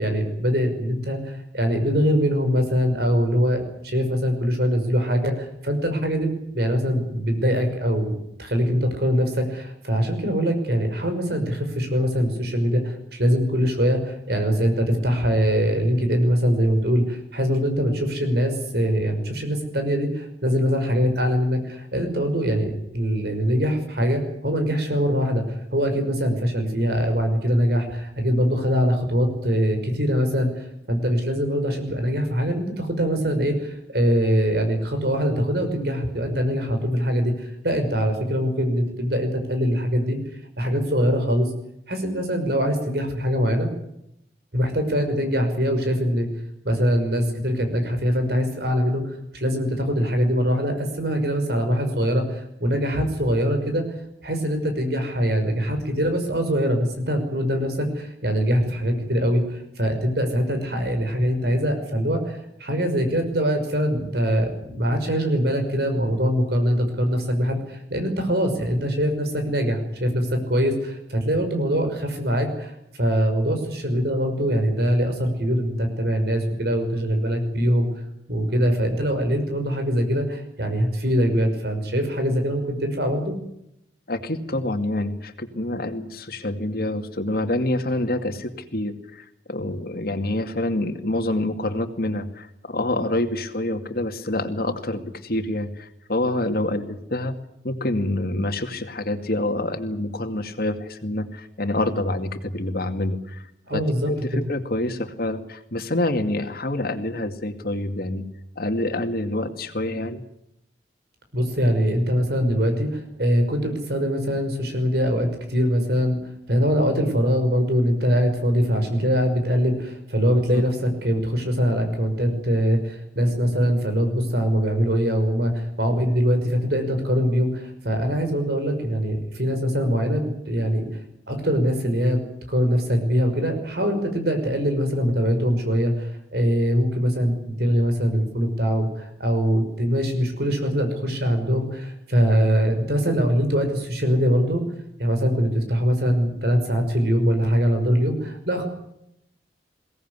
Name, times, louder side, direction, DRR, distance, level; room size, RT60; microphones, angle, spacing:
voice 1, 0.0-40.2 40.6-41.5 41.9-43.7 44.5-46.3 46.6-49.0 49.3-53.8 54.2-77.9 78.3-83.4 103.7-104.1 111.3-116.2 116.5-130.9 131.3-132.2 132.5-144.6 145.0-148.6, equal, 65° right, 6 dB, 5.7 m, -23 dB
voice 2, 84.1-97.4 97.6-103.5 103.7-103.8 104.1-108.3 108.6-110.2 120.5-120.6, left 1 dB, 60° left, 7 dB, 2.3 m, -27 dB
22.5 x 17.5 x 9.7 m, 0.80 s
head